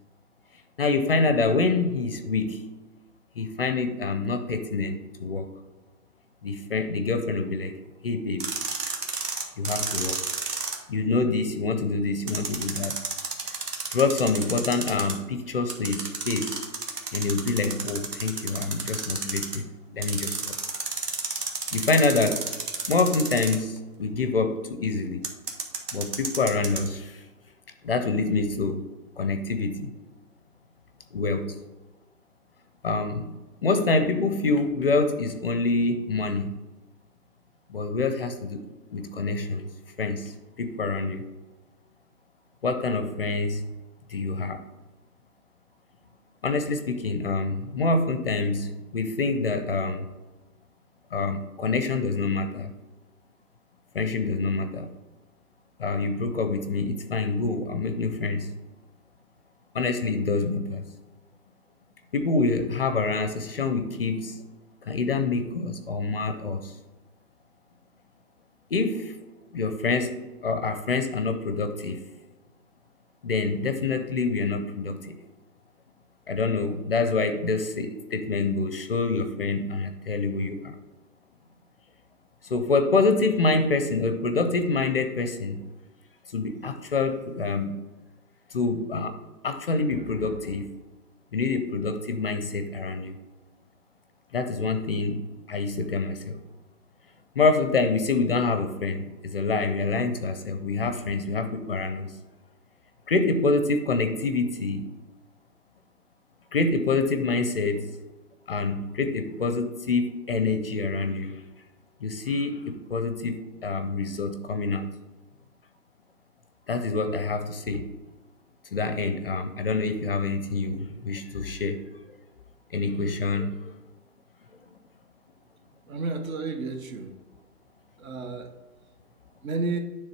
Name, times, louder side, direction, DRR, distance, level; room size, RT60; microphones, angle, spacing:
voice 1, 0.8-2.6 3.4-5.5 6.4-7.7 8.0-8.4 9.6-10.2 10.9-13.0 13.9-16.6 17.1-20.6 21.7-22.4 22.9-25.2 25.9-27.2 27.8-28.8 29.2-29.9 31.1-31.5 32.8-33.3 33.6-36.5 37.7-38.6 38.9-39.7 40.0-41.2 42.6-43.7 44.1-44.6 46.4-50.1 51.1-52.7 53.9-54.9 55.8-58.5 59.7-60.8 62.1-64.4 64.8-66.7 68.7-69.1 69.5-70.2 70.4-72.0 73.2-75.1 76.3-80.7 82.4-85.6 86.3-87.8 88.5-89.1 89.4-90.7 91.3-93.1 94.3-96.4 97.4-102.1 103.1-104.9 106.5-107.9 108.5-111.4 112.0-114.9 116.7-117.9 118.7-121.8 122.7-123.8, left 3 dB, 40° left, 8 dB, 0.5 m, -26 dB
sound 1, 8.4-10.8 12.3-15.2 15.7-19.6 20.0-23.8 25.2-26.9, right 4 dB, 80° right, 1.5 m, -31 dB
voice 2, 125.9-127.1 128.0-128.5 129.4-129.8, right 3 dB, 60° right, 7 dB, 1.1 m, -31 dB
9.6 x 3.5 x 4.5 m, 1.2 s
hypercardioid pair, 150°, 47 cm